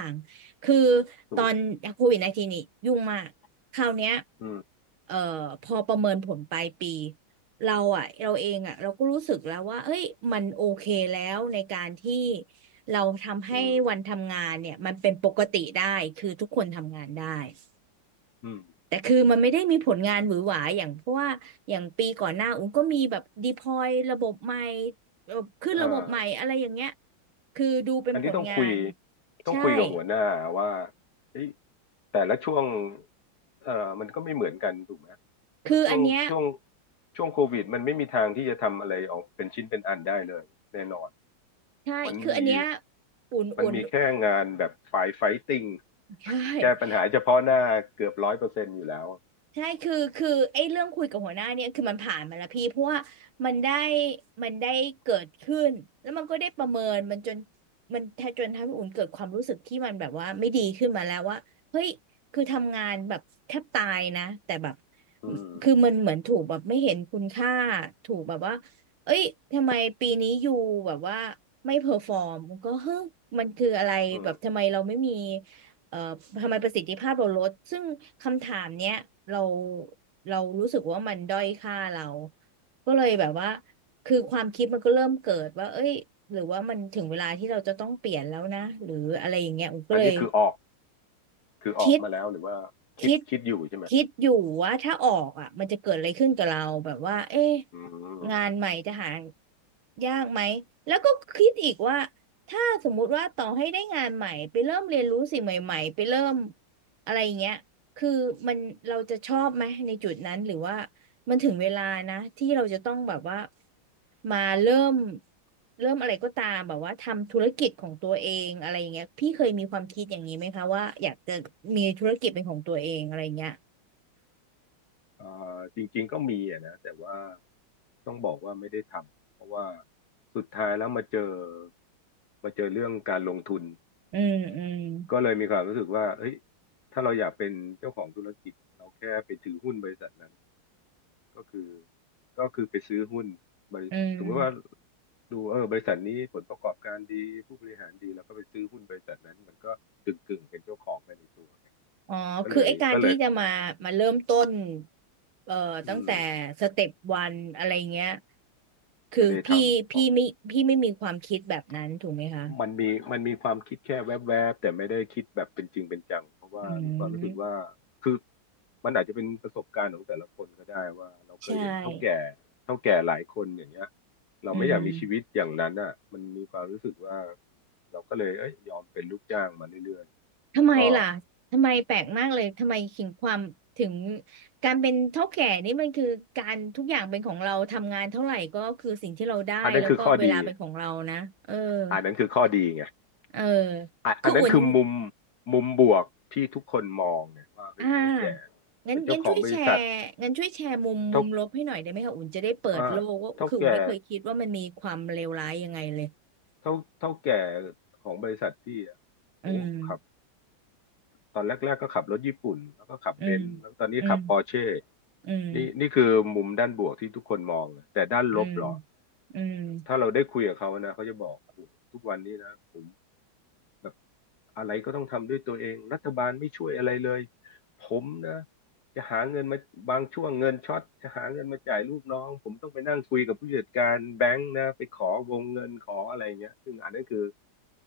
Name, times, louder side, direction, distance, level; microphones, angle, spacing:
voice 1, 0.0-3.3 3.7-4.2 5.1-7.1 7.6-12.4 12.9-17.5 18.9-24.9 25.3-26.9 27.6-28.9 29.5-29.9 35.7-36.3 41.9-42.8 43.3-43.9 46.2-46.7 49.5-57.4 57.9-61.4 61.7-62.0 62.3-63.2 63.5-64.8 65.3-68.6 69.1-71.4 71.6-75.4 75.9-79.9 80.3-82.3 82.9-83.6 84.1-86.0 86.3-90.3 91.8-92.0 93.0-93.2 93.9-97.6 98.2-99.3 100.0-102.1 102.5-106.5 107.1-107.6 108.0-110.9 111.3-113.5 114.2-115.2 115.8-123.6 134.1-135.1 143.9-144.5 152.1-154.8 155.5-158.2 159.1-162.6 166.6-167.4 171.4-172.0 174.5-175.0 180.5-181.2 181.5-192.0 193.3-193.9 194.2-194.7 197.8-198.4 198.9-206.1 209.4-210.0 213.2-213.6 214.0-214.3 215.3-215.7 218.3-218.8 219.3-219.9, right 7 dB, 80° right, 2.2 m, -27 dB
voice 2, 25.7-26.2 28.1-28.9 29.5-30.9 31.3-31.5 32.1-33.0 33.6-35.2 35.9-36.6 37.1-40.4 40.7-41.1 42.0-42.6 43.6-45.8 46.3-46.4 46.6-49.2 65.2-65.6 74.1-74.4 89.9-90.5 91.6-92.7 93.3-93.9 97.7-98.3 125.2-127.4 128.1-129.0 129.4-129.8 130.3-131.7 132.4-133.8 135.1-136.4 136.9-138.3 138.8-140.1 141.5-141.8 142.4-143.4 143.7-143.9 144.2-144.6 145.3-149.3 149.6-149.8 150.1-151.0 151.4-151.5 152.4-153.2 155.8-156.2 159.3-159.6 162.5-166.2 166.5-167.7 168.0-168.2 168.8-169.4 169.7-171.1 171.4-172.3 172.7-173.9 174.4-177.3 177.9-180.0 180.8-181.0 189.6-190.5 191.9-192.9 194.0-195.1 195.5-197.9 198.2-198.4 199.1-199.8 201.1-201.3 202.7-203.0 203.4-203.9 206.6-207.7 208.0-208.9 209.5-210.0 211.3-214.8 215.5-218.8 219.9-221.4 222.0-222.9 224.6-228.4 229.0-237.3, left 6 dB, 55° left, 1.4 m, -29 dB
omnidirectional pair, 2.2 m